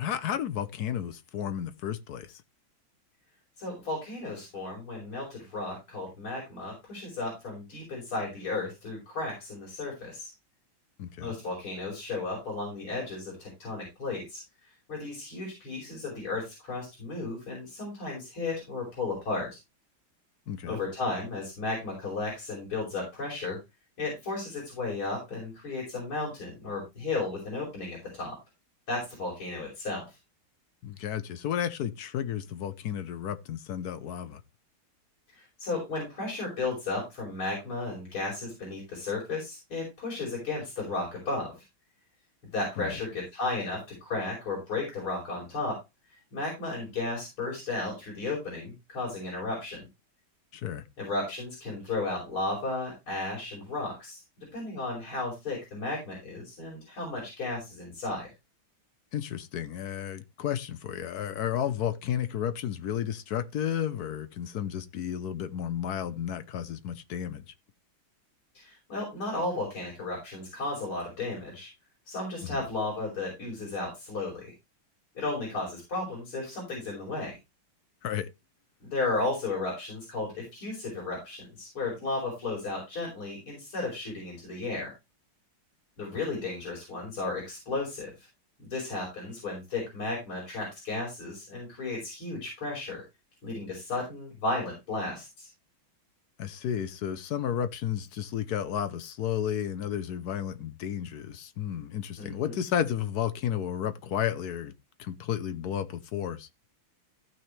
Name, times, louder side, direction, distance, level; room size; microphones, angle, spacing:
voice 1, 0.0-2.4 11.0-11.3 20.5-20.8 30.8-34.4 42.8-43.0 50.5-50.8 59.1-67.5 72.4-72.6 78.0-78.3 96.4-104.7 105.0-106.5, left 9 dB, 65° left, 1.0 m, -32 dB
voice 2, 3.6-10.3 11.2-14.4 14.9-19.6 20.7-23.6 24.0-28.3 28.9-30.2 35.3-41.6 42.5-45.8 46.3-49.9 51.0-58.3 68.5-71.7 72.1-74.5 75.2-77.4 78.8-84.9 86.0-88.3 88.6-93.0 93.4-95.5 102.2-102.6, left 3 dB, 90° left, 5.8 m, -34 dB
15.5 x 6.1 x 3.2 m
omnidirectional pair, 2.3 m